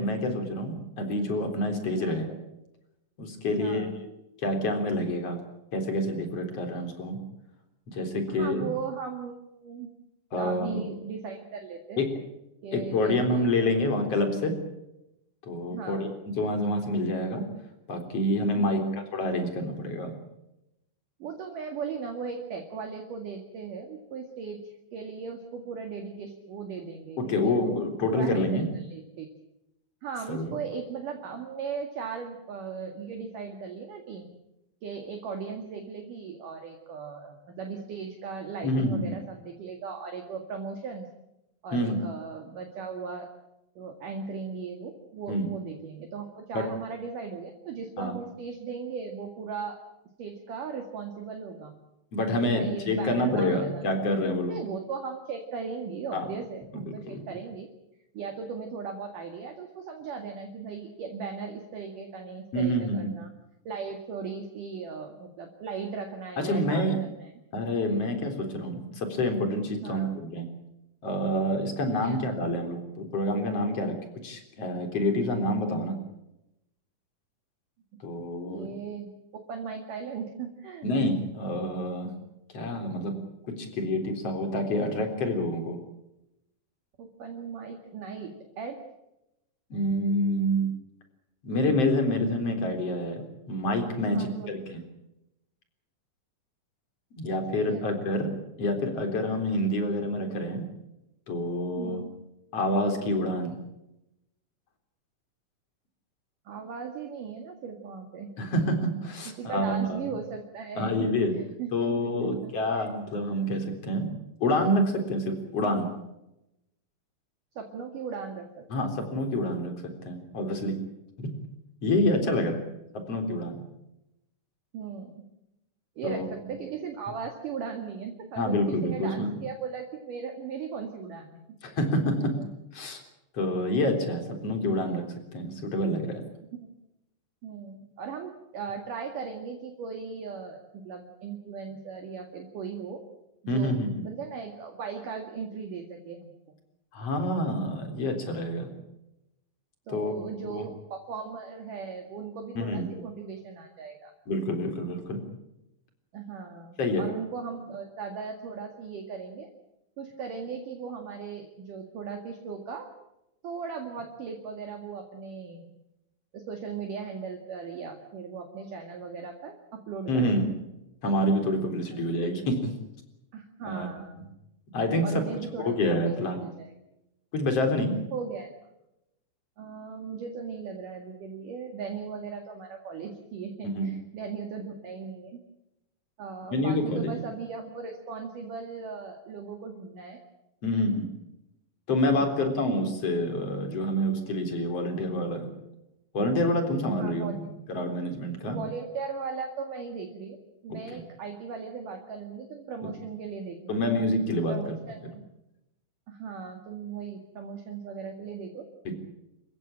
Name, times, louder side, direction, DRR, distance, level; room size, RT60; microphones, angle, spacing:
voice 1, 0.0-2.4 3.2-3.9 4.4-5.4 5.7-7.2 7.9-8.7 10.3-10.8 12.0-12.1 12.7-14.5 15.4-16.1 16.3-17.4 17.9-18.8 19.1-20.2 27.2-28.7 30.3-30.5 38.6-39.1 41.7-42.0 45.3-45.5 46.5-46.6 48.0-48.1 52.1-54.6 56.1-56.3 56.7-57.2 62.5-63.1 66.4-67.0 67.5-70.5 71.0-73.9 74.2-76.0 78.0-78.7 80.8-82.1 82.5-83.1 83.6-85.8 89.7-90.7 91.4-94.6 97.2-98.3 98.6-100.6 101.3-102.0 102.5-103.5 108.4-110.1 110.8-111.4 111.7-114.1 114.4-115.9 118.7-119.7 120.0-120.8 121.2-121.3 121.8-122.5 123.1-123.6 126.0-126.2 128.4-129.3 131.6-132.3 132.7-133.0 133.3-135.0 135.3-136.2 143.5-144.0 146.9-148.7 149.9-150.1 150.5-150.7 152.5-152.9 154.3-155.2 156.8-157.0 170.1-170.5 171.0-172.7 173.6-173.9 174.7-175.2 175.6-176.4 177.3-177.9 183.6-183.9 186.5-187.1 190.6-191.1 191.9-195.5 196.1-197.4 197.7-198.6 200.9-201.0 202.8-202.9 203.7-204.8 208.8-208.9, left 1 dB, 35° left, 5 dB, 4.3 m, -27 dB
voice 2, 3.5-4.0 8.3-9.9 10.3-12.0 12.6-13.5 15.7-16.2 18.6-18.9 21.2-24.6 24.9-28.6 28.9-29.3 30.0-34.3 34.8-41.1 41.6-43.3 43.8-49.8 50.2-51.7 52.4-53.8 54.5-57.7 58.1-63.3 63.6-67.3 67.9-68.1 69.8-70.1 72.0-72.2 78.5-79.1 79.5-80.9 87.0-88.8 94.1-94.5 97.7-97.9 101.7-102.1 106.4-108.3 109.4-111.7 112.2-112.5 117.6-118.6 122.2-122.6 124.7-125.1 126.0-131.4 132.2-132.5 136.5-136.7 137.4-143.0 143.4-143.7 144.0-146.3 149.9-154.1 156.1-159.5 160.0-162.9 163.4-165.7 166.3-170.4 171.9-172.0 173.3-174.2 175.0-175.8 176.2-176.7 178.1-178.6 179.6-185.4 186.2-190.2 192.1-192.5 197.0-197.5 198.4-203.8 204.5-205.2 206.1-208.7, right 5 dB, 50° right, 4 dB, 3.2 m, -38 dB
28.5 x 15.5 x 8.8 m, 0.90 s
omnidirectional pair, 5.3 m